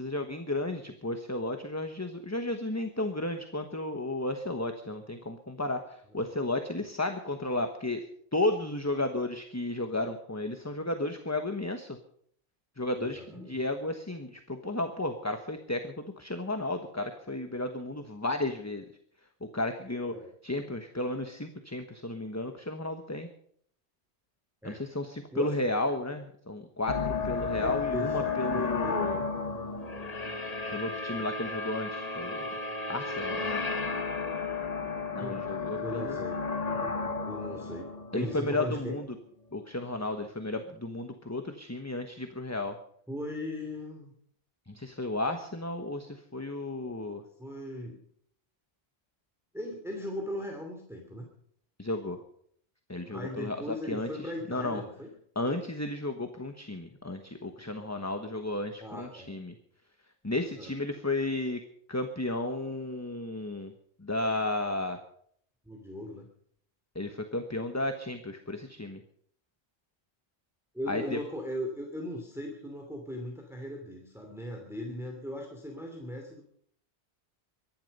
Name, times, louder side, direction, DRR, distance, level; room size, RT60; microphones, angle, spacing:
voice 1, 0.0-8.0 8.3-12.0 12.8-18.8 19.4-20.1 20.4-23.3 24.6-29.2 30.7-32.5 32.9-33.6 35.1-36.2 38.1-39.1 39.5-42.8 44.7-47.2 51.8-52.2 52.9-54.8 55.3-59.6 60.2-61.6 61.9-63.7 64.0-65.0 66.9-69.0 70.9-71.2, left 2 dB, 15° left, 6 dB, 1.1 m, -33 dB
voice 2, 13.0-13.6 20.1-20.3 24.6-24.8 25.3-25.5 27.6-29.0 35.2-35.5 35.8-36.4 37.3-39.0 43.1-44.1 47.4-48.0 49.5-51.3 53.1-55.1 58.8-59.3 60.6-60.7 65.6-66.3 70.7-76.4, equal, ahead, 1 dB, 2.8 m, -38 dB
sound 1, 26.9-39.0, left 4 dB, 35° left, 1.5 m, -33 dB
23.5 x 11.5 x 5.5 m, 0.64 s
omnidirectional pair, 1.1 m